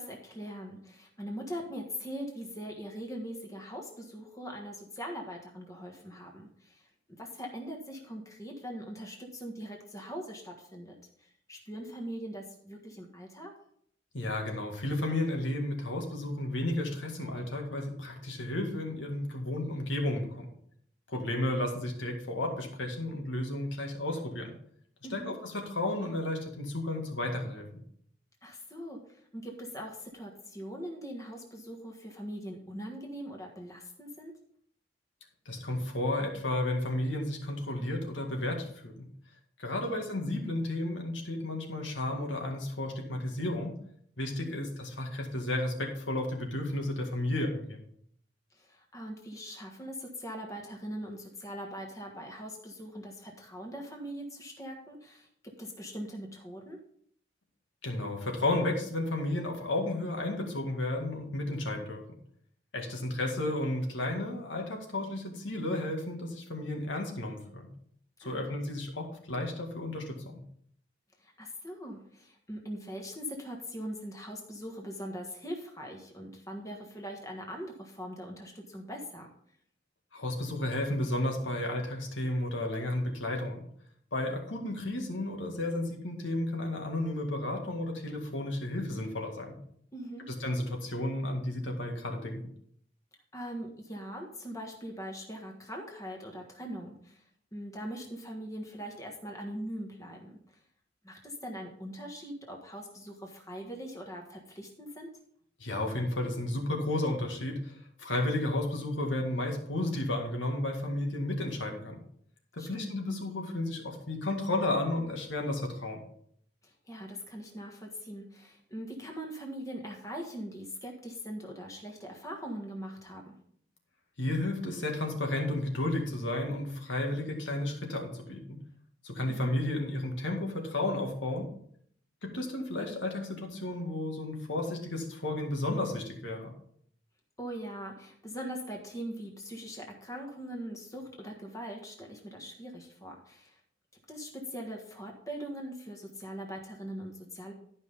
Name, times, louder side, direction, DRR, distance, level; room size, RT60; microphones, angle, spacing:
voice 1, 0.0-6.9 7.2-13.5 25.0-25.3 28.4-34.3 39.9-40.1 44.3-44.6 48.5-55.3 55.6-56.8 68.2-68.4 71.2-79.3 89.9-90.2 93.3-97.2 97.5-100.6 101.0-105.1 112.6-112.9 116.6-123.3 129.3-129.6 137.4-143.5 144.1-147.5, equal, 15° left, 1 dB, 1.5 m, -41 dB
voice 2, 14.1-20.5 21.1-24.5 25.1-27.7 35.5-39.1 39.6-43.7 44.2-47.8 57.8-62.0 62.7-67.7 68.3-70.4 80.1-83.7 84.1-89.6 90.4-92.4 105.6-107.7 108.0-112.0 112.5-116.0 124.2-128.6 129.0-131.5 132.2-136.5, left 1 dB, 75° left, 2 dB, 2.0 m, -33 dB
12.0 x 5.5 x 5.1 m, 0.65 s
head